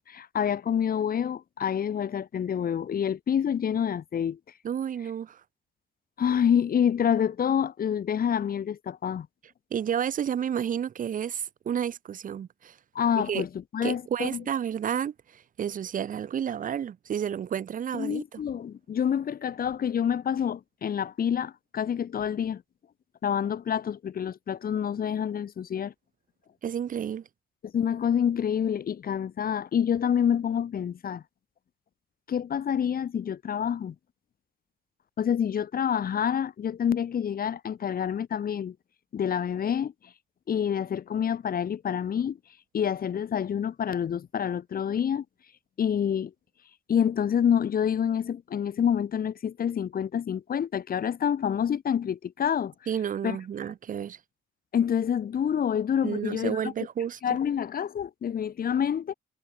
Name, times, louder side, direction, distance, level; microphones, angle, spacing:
voice 1, 0.1-4.4 6.2-9.3 12.9-14.4 17.9-22.6 23.2-25.9 27.6-31.2 32.3-33.9 35.2-38.7 39.1-39.9 40.5-42.4 42.7-45.2 45.8-46.3 46.9-52.7 53.2-53.4 54.7-56.7 57.2-59.1, left 8 dB, 45° left, 1.4 m, -27 dB
voice 2, 4.6-5.4 9.7-12.8 13.2-13.4 13.8-18.4 26.6-27.2 52.9-54.2 56.0-57.2, right 9 dB, 40° right, 0.7 m, -31 dB
wide cardioid pair, 165°, 21 cm